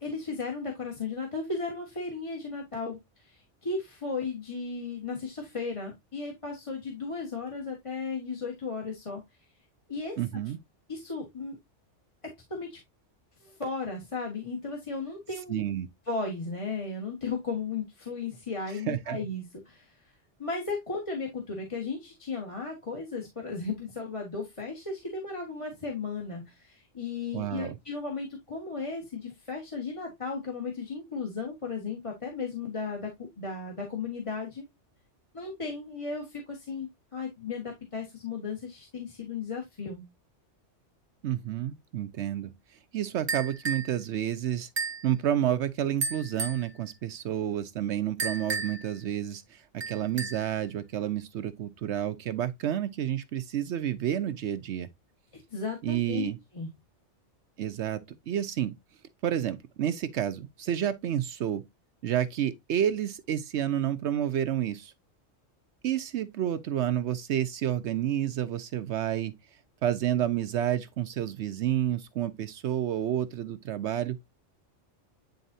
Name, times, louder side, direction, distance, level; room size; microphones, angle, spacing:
voice 1, 0.0-9.2 9.9-10.2 10.9-11.6 12.2-12.8 13.4-15.6 16.1-20.1 20.4-34.6 35.3-40.0 55.3-56.7, left 4 dB, 25° left, 1.5 m, -35 dB
voice 2, 10.2-10.6 15.5-15.9 18.9-19.2 27.3-27.8 41.2-42.5 42.9-44.7 45.0-54.9 55.8-56.4 57.6-58.7 59.2-61.6 62.0-64.9 65.8-69.3 69.8-74.2, right 11 dB, 70° right, 0.9 m, -30 dB
sound 1, 43.3-43.9 44.8-45.1 46.0-46.7 48.2-48.9 49.8-50.5, right 4 dB, 45° right, 1.0 m, -33 dB
9.3 x 4.0 x 2.7 m
omnidirectional pair, 1.2 m